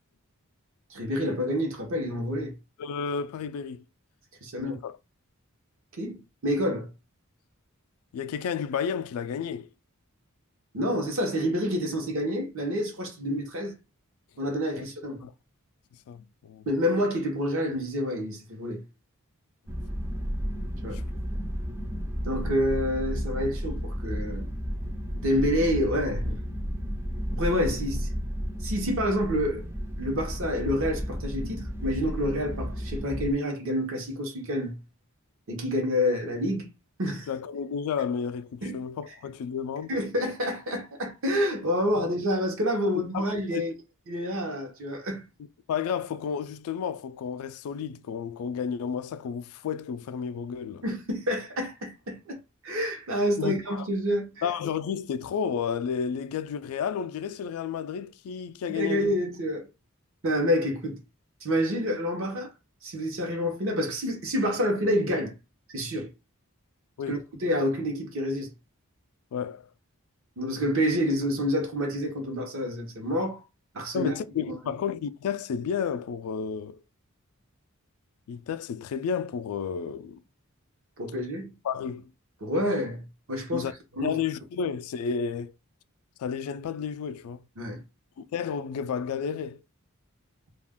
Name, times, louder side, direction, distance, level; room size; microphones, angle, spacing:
voice 1, 0.9-2.5 4.4-4.8 6.0-6.9 10.7-13.8 14.4-15.2 16.7-18.8 20.8-21.0 22.2-24.5 25.1-26.4 27.3-28.1 28.6-29.7 30.0-34.8 35.5-36.7 37.0-37.3 38.6-38.8 39.9-43.7 44.1-45.2 50.8-54.4 58.7-59.7 60.2-61.0 61.4-62.5 62.8-65.3 65.7-66.1 67.1-68.5 70.4-73.4 73.7-74.2 81.0-81.5 82.4-83.7 84.0-84.2 87.6-87.8, equal, 65° right, 0.9 m, -28 dB
voice 2, 2.8-3.8 4.6-5.0 8.1-9.7 14.7-14.9 15.2-15.3 16.1-16.6 20.9-21.0 37.3-40.0 41.9-42.1 43.1-43.3 43.5-43.6 45.7-50.8 53.4-53.9 54.4-59.1 67.0-67.2 69.3-69.7 73.9-76.8 78.3-80.2 81.6-82.1 83.5-83.7 84.0-85.5 86.2-87.4 88.2-89.6, left 7 dB, 80° left, 0.3 m, -32 dB
sound 1, 19.7-33.3, equal, 10° right, 0.4 m, -32 dB
2.4 x 2.2 x 3.4 m
head